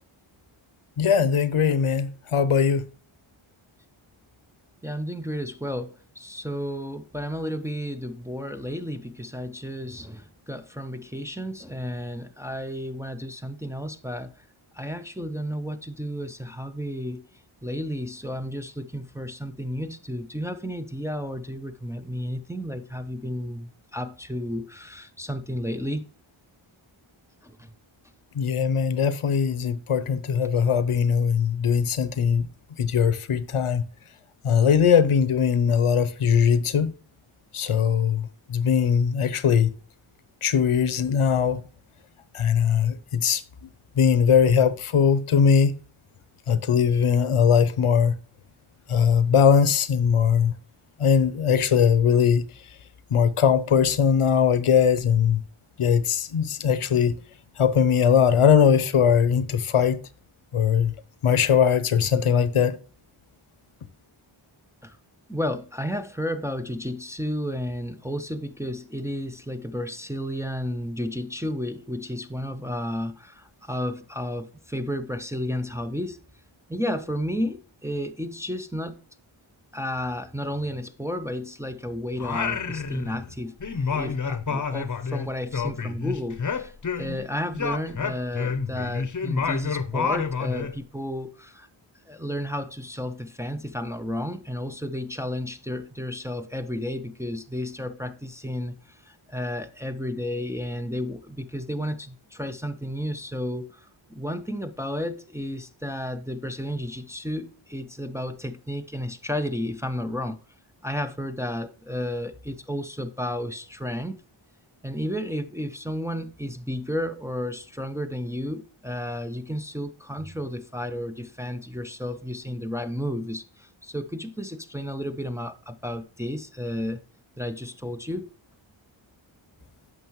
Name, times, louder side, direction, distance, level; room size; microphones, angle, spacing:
voice 1, 1.0-2.8 28.4-32.5 32.8-33.8 34.4-36.9 37.5-39.7 40.4-41.6 42.3-43.4 44.0-45.7 46.5-48.1 48.9-50.5 51.0-52.4 53.1-55.4 55.8-57.2 57.6-60.0 60.5-60.9 61.2-62.8, left 7 dB, 80° left, 0.7 m, -20 dB
voice 2, 4.8-14.3 14.7-17.3 17.6-26.1 27.4-27.7 64.8-65.0 65.3-76.2 76.7-79.0 79.7-91.7 92.1-110.4 110.8-114.2 114.8-127.0 127.4-128.3, equal, 5° right, 0.5 m, -32 dB
Singing, 82.2-83.3 83.6-87.2 87.5-90.8, left 5 dB, 40° left, 0.7 m, -29 dB
9.0 x 6.2 x 3.0 m
wide cardioid pair, 60°, 50 cm